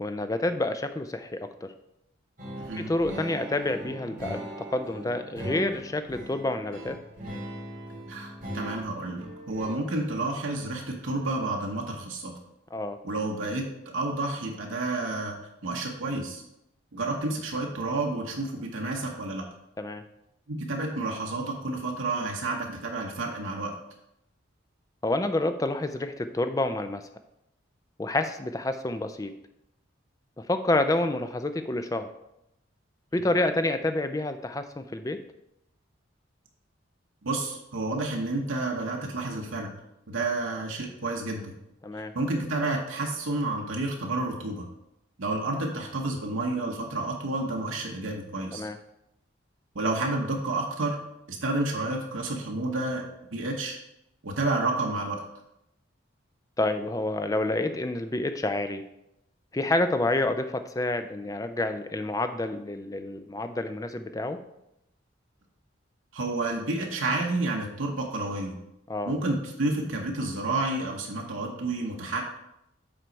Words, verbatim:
والنباتات بقى شكله صحي أكتر. في اهم. طرق تانية أتابع بيها الت التقدم ده غير شكل التربة والنباتات؟ تمام هاقول لك، هو ممكن تلاحظ ريحة التربة بعد المطر خاصةً، آه. ولو بقيت أوضح يبقى ده مؤشر كويس. جرّب تمسك شوية تراب وتشوفه بيتماسك والّا لأ. تمام. كتابة ملاحظاتك كل فترة هيساعدك تتابع الفرق مع الوقت. هو أنا جربت ألاحظ ريحة التربة وملمسها وحاسس بتحسن بسيط. بفكر أدون ملاحظاتي كل شهر. في طريقة تانية أتابع بيها التحسن في البيت؟ بُص، هو واضح إن أنت بدأت تلاحظ الفرق، وده شيء كويس جدًا. تمام. ممكن تتابع التحسن عن طريق اختبار الرطوبة. لو الأرض بتحتفظ بالمَيّة لفترة أطول ده مؤشر إيجابي تمام. كويس. ولو حابب دقة أكتر استخدم شرايط قياس الحموضة بي إتش وتابع الرقم مع الوقت. طيب هو لو لقيت إن ال بي إتش عالي، في حاجة طبيعية أضيفها تساعد إني أرجّع ال المعدل لل للمعدل المناسب بتاعه؟ هو البي إتش عالي يعني التربة قلوية. آه. ممكن تضيف الكبريت الزراعي أو سماد عضوي متحكم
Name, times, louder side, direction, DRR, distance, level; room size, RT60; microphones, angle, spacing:
voice 1, 0.0-1.7 2.8-7.0 12.7-13.0 19.8-20.0 25.0-27.0 28.0-29.3 30.4-32.1 33.1-35.2 41.8-42.1 48.5-48.8 56.6-58.8 59.5-64.4 68.9-69.1, left 2 dB, 15° left, 9 dB, 0.4 m, -28 dB
sound 1, 2.4-9.7, right 1 dB, 40° right, 2.5 m, -40 dB
voice 2, 2.6-2.9 8.1-12.4 13.0-13.7 13.9-16.4 16.9-19.4 20.5-23.7 37.2-39.7 40.1-41.5 42.1-44.7 45.2-48.7 49.7-51.0 51.3-53.1 53.3-53.8 54.2-55.2 66.1-68.5 69.1-72.2, right 2 dB, 80° right, 0 dB, 1.0 m, -30 dB
7.7 x 4.0 x 4.5 m, 0.84 s
head